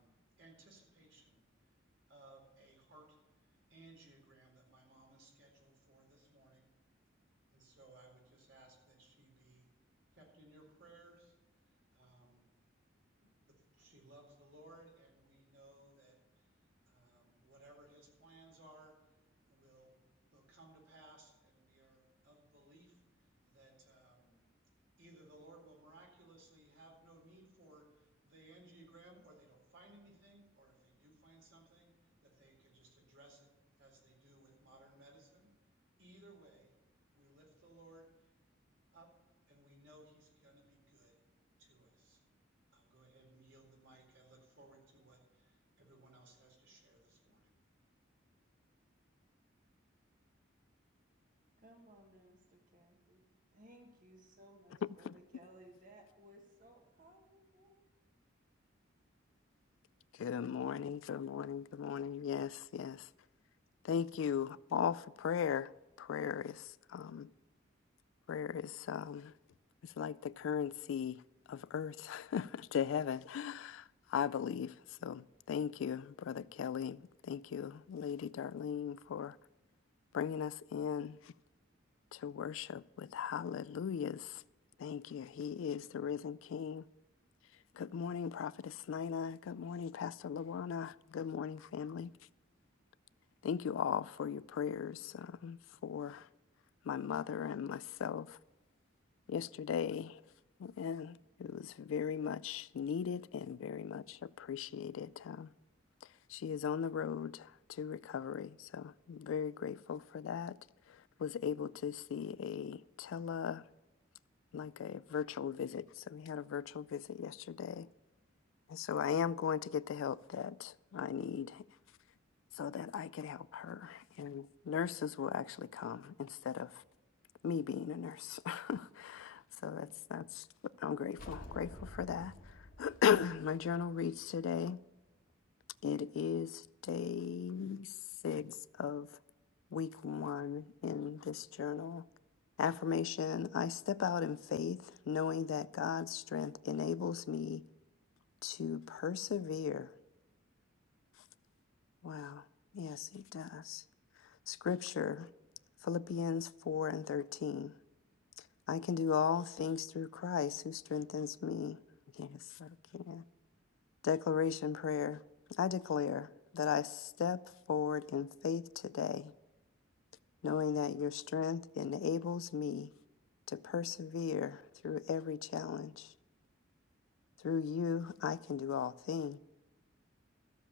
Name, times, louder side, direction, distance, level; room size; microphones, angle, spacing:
voice 1, 0.0-1.4 2.1-6.7 7.5-9.6 10.1-11.3 11.7-12.4 13.2-16.5 16.9-19.0 19.5-19.9 20.3-24.3 25.0-33.5 33.8-35.5 36.0-36.7 37.1-38.3 38.9-39.1 39.5-41.2 41.6-42.2 42.7-47.5, right 2 dB, 70° right, 4.0 m, -62 dB
voice 2, 51.6-53.2 53.5-57.8, right 1 dB, 45° right, 1.6 m, -60 dB
voice 3, 60.1-63.1 63.8-65.7 66.0-67.3 68.3-69.3 69.8-71.2 71.5-79.4 80.1-81.3 82.1-84.4 84.8-86.8 87.7-92.1 93.4-96.3 96.8-98.4 99.3-100.2 100.6-105.5 106.0-110.6 110.9-113.6 114.5-117.9 118.7-121.6 122.5-126.8 127.4-130.5 130.8-134.8 135.8-138.0 138.2-139.2 139.7-142.0 142.6-147.7 148.4-149.9 152.0-152.5 152.7-153.8 154.2-155.3 155.8-157.8 158.4-161.8 162.1-163.2 164.0-165.2 165.5-169.3 170.4-172.9 173.5-176.1 177.4-179.4, left 7 dB, 80° left, 0.3 m, -37 dB
sound 1, 131.2-134.6, left 1 dB, 45° left, 1.3 m, -51 dB
13.5 x 7.2 x 7.1 m
head